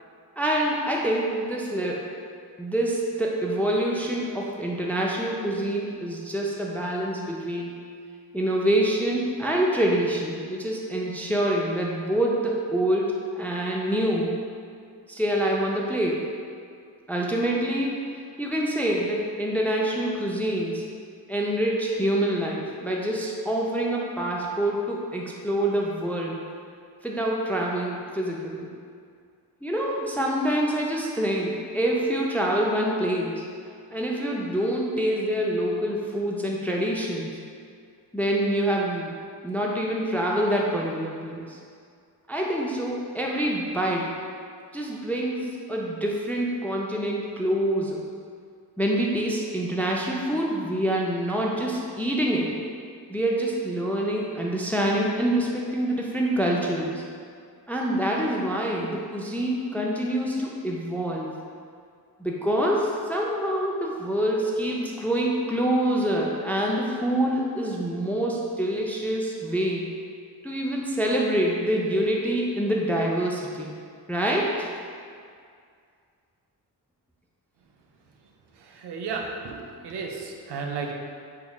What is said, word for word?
And I think this le- this the evolution of international cuisine is just a balance between innovation and tradition, which is ensuring that both the old and new stay alive on the plate. Ultimately, you can say that international cuisines enrich human life by just offering a passport to explore the world without traveling physically. You know, sometimes I just think if you travel one place and if you don't taste their local foods and traditions, then you have not even traveled that particular place. I think so. Every bite just brings a different continent closer. When we taste international food, we are not just eating it, we are just learning, understanding, and respecting the different cultures. And that is why the cuisine continues to evolve because somehow the world keeps growing closer, and the food is most delicious way to even celebrate the unity in the diversity, right? Uh, yeah, it is. And like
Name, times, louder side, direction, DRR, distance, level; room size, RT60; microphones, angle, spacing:
voice 1, 0.4-2.1 2.6-7.9 8.3-14.4 15.1-16.3 17.1-18.0 18.4-20.8 21.3-26.4 27.0-28.7 29.6-33.5 33.9-37.3 38.1-39.1 39.4-41.6 42.3-44.2 44.7-48.1 48.8-52.6 53.1-57.0 57.7-61.3 62.2-69.9 70.4-73.7 74.1-74.7, right 1 dB, 5° left, -2 dB, 0.3 m, -26 dB
voice 2, 78.8-79.6 79.8-80.9, right 5 dB, 70° right, 1 dB, 0.6 m, -32 dB
3.7 x 3.3 x 2.2 m, 2.2 s
cardioid pair, 55°, 43 cm